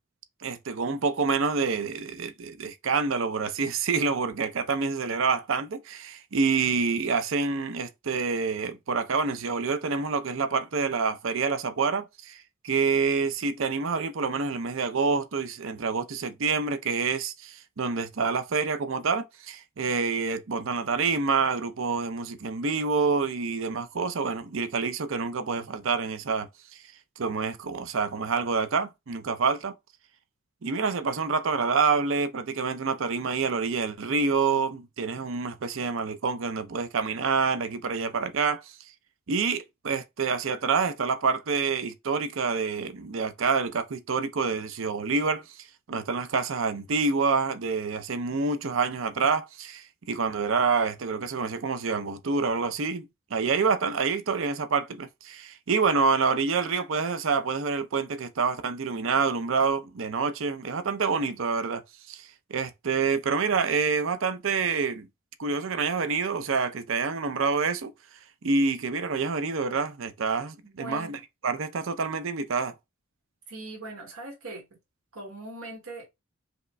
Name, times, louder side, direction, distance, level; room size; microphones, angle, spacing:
voice 1, 0.4-26.5 26.7-26.8 27.2-29.7 30.6-38.8 39.3-53.1 53.3-61.8 62.1-65.1 65.4-67.9 68.4-72.7, right 5 dB, 65° right, 0.6 m, -27 dB
voice 2, 70.6-71.2 73.5-74.6 75.1-76.1, right 2 dB, 90° right, 1.9 m, -40 dB
5.0 x 3.1 x 2.2 m
head